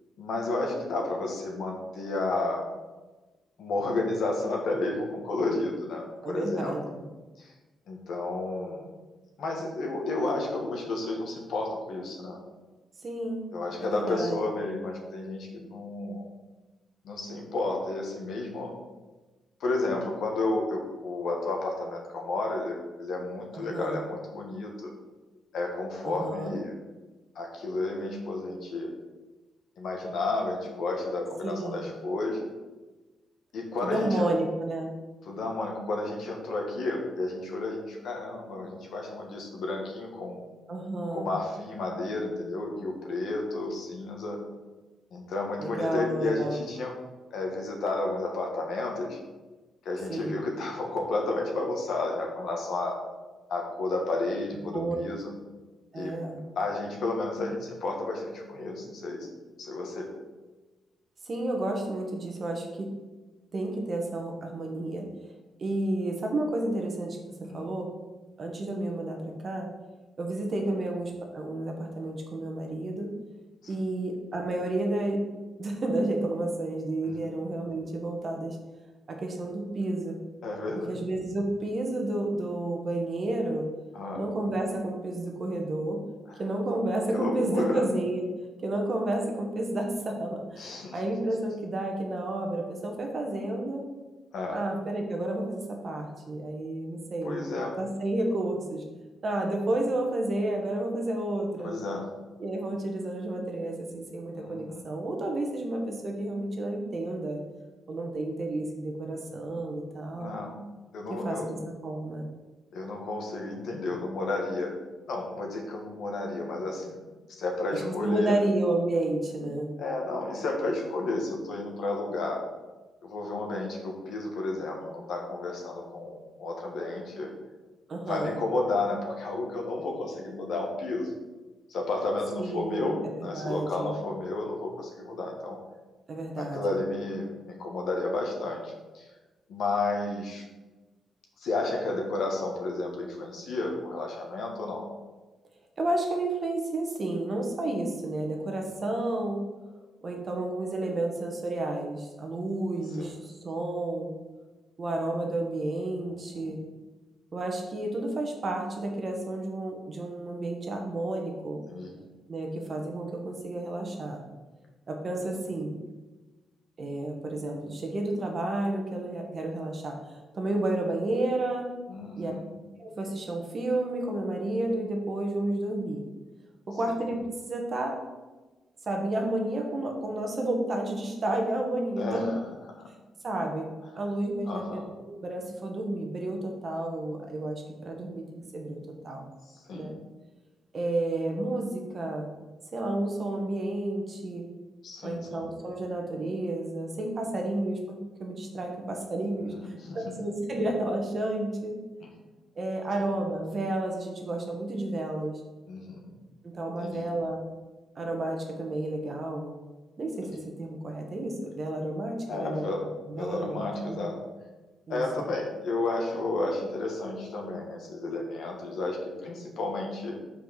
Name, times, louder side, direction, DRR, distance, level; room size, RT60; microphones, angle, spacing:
voice 1, 0.2-2.7 3.6-6.7 7.4-7.5 7.9-8.8 9.4-12.4 13.5-16.2 17.0-18.7 19.6-24.9 25.5-26.7 27.3-28.9 29.8-32.4 33.5-34.3 35.2-40.5 41.1-44.4 45.1-47.0 47.3-49.2 49.8-53.0 53.5-55.3 55.9-56.1 56.5-59.3 59.6-60.1 67.4-67.6 70.7-70.8 73.6-73.8 77.0-77.3 80.4-81.0 83.9-84.3 86.3-86.4 87.1-87.9 90.6-91.0 94.3-94.6 97.2-97.8 101.6-102.1 104.3-104.8 110.2-110.6 110.9-111.5 112.7-114.7 115.1-117.0 117.3-118.4 119.8-122.5 123.0-127.3 128.0-131.1 131.7-135.6 136.4-139.1 139.5-140.4 141.4-144.8 148.8-148.9 153.0-153.1 156.0-156.5 161.7-161.9 171.9-172.4 182.0-182.4 184.5-184.9 189.6-189.9 194.8-195.4 199.4-200.0 202.0-202.1 202.9-203.0 205.7-206.1 206.8-207.1 212.3-214.2 214.9-220.2, left 2 dB, 65° left, 1 dB, 1.5 m, -32 dB
voice 2, 6.2-7.0 13.0-13.5 13.8-14.4 23.5-24.0 26.0-26.6 31.4-31.9 33.8-34.9 40.7-41.3 45.6-46.6 50.1-50.4 54.7-55.0 55.9-56.4 61.2-62.9 63.5-65.0 65.6-67.2 67.5-67.9 68.4-69.7 70.2-73.1 73.7-75.2 75.6-78.6 79.1-80.2 80.9-83.7 84.2-86.0 86.4-88.2 88.6-93.8 94.5-97.5 97.8-98.8 99.2-101.7 102.4-107.4 107.9-110.3 111.1-111.6 111.8-112.3 117.8-119.7 127.9-128.4 132.4-132.9 133.2-133.9 136.1-136.6 145.8-149.4 150.0-154.1 154.8-156.6 157.3-161.6 162.3-164.2 164.9-165.8 166.8-171.7 172.2-172.3 172.8-176.0 176.7-177.2 177.4-177.9 178.9-182.3 183.2-183.7 183.9-189.3 189.7-189.9 190.7-192.3 192.7-194.5 195.0-199.7 200.2-201.8 202.6-205.3 206.4-207.4 207.9-209.5 210.0-212.6 213.1-214.1 214.9-215.0, right 1 dB, 30° right, 2 dB, 1.2 m, -31 dB
6.1 x 4.9 x 6.3 m, 1.2 s
cardioid pair, 165°, 0 cm